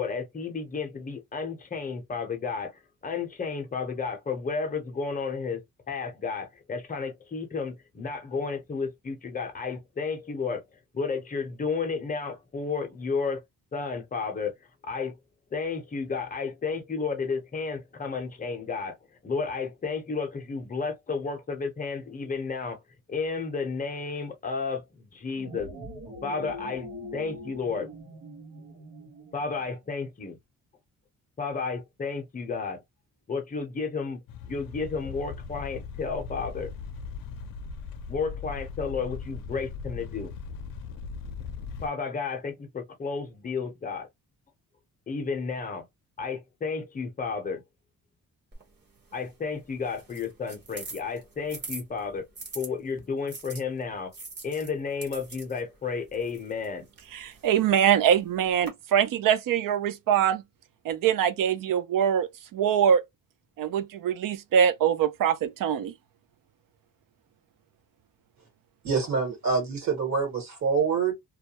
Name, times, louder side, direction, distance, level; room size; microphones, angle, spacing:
voice 1, 0.0-5.6 5.9-10.6 10.9-13.4 13.7-14.5 14.8-15.2 15.5-19.0 19.2-22.8 23.1-25.7 26.2-27.9 29.3-30.4 31.4-32.8 33.3-36.7 38.1-40.3 41.8-44.1 45.1-45.9 46.2-47.6 49.1-52.3 52.5-54.1 54.4-56.9, left 5 dB, 25° left, 0.6 m, -32 dB
sound 1, 25.2-29.8, left 1 dB, 85° right, 1.0 m, -42 dB
sound 2, 34.3-41.9, left 5 dB, 70° left, 0.5 m, -39 dB
mysound Regenboog Aiman, 48.5-52.7 53.3-58.7, right 3 dB, 30° right, 0.8 m, -45 dB
voice 2, 57.1-60.4 60.8-63.0 63.6-65.9, right 9 dB, 70° right, 0.5 m, -23 dB
voice 3, 68.8-71.1, right 5 dB, 55° right, 1.3 m, -26 dB
2.3 x 2.2 x 2.7 m
wide cardioid pair, 180°, 35 cm